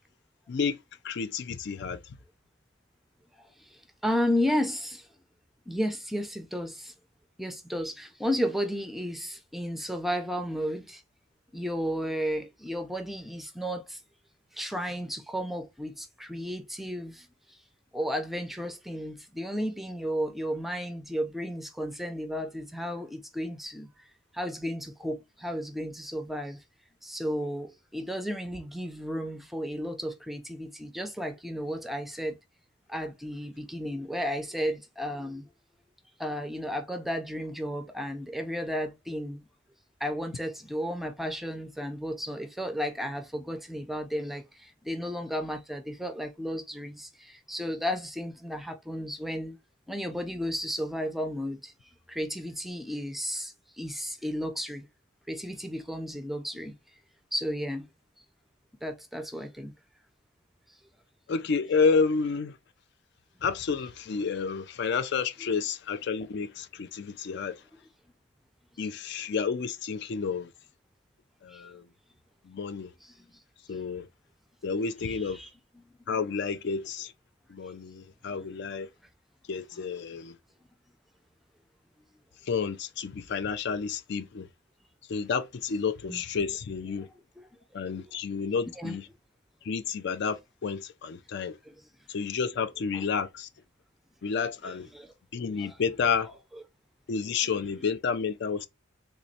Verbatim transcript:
make creativity hard? Um, yes. Yes, yes, it does. Yes, it does. Once your body is in survival mode, your your body is not trying to come up with creative or adventurous things. The only thing your your mind, your brain is concerned about is how it's going to how it's going to cope, how it's going to survive. So it doesn't really give room for a lot of creativity. Just like you know what I said at the beginning, where I said um uh, you know, I've got that dream job and every other thing I wanted to do, all my passions and whatnot. It felt like I had forgotten about them, like they no longer matter. They felt like luxuries. So that's the same thing that happens when when your body goes to survival mode. Creativity is is a luxury. Creativity becomes a luxury. So yeah, that's that's what I think. Okay, um absolutely. Um financial stress actually makes creativity hard if you are always thinking of um money. So you're always thinking of how will I get money, how will I get um funds to be financially stable. So that puts a lot of stress in you and you will not Yeah. be creative at that point on time. So you just have to relax, relax and be in a better position, a better mental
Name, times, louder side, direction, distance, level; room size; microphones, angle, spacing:
voice 1, 0.5-0.8 1.0-2.0 61.3-62.6 63.4-67.6 68.8-70.5 71.4-71.8 72.5-72.9 73.7-74.1 74.6-75.4 76.1-77.1 77.5-78.9 79.5-80.3 82.5-84.5 85.1-87.1 87.7-89.1 89.6-91.6 92.1-93.5 94.2-94.9 95.3-96.4 97.1-98.7, left 5 dB, 60° left, 0.4 m, -30 dB
voice 2, 3.4-5.1 5.7-6.9 7.4-11.0 11.5-14.0 14.5-17.6 17.9-23.9 24.3-26.6 27.0-32.4 32.9-35.5 36.2-39.4 40.0-49.6 49.9-51.7 52.1-54.9 55.3-56.7 57.3-57.9 58.8-59.7 71.5-71.6 73.0-73.4 75.1-75.5 75.7-76.2 86.1-86.2 87.0-87.1 87.4-87.5 88.8-89.0 91.7-91.8 94.6-95.1 95.6-95.8, equal, ahead, 0.4 m, -33 dB
3.5 x 3.0 x 2.7 m
head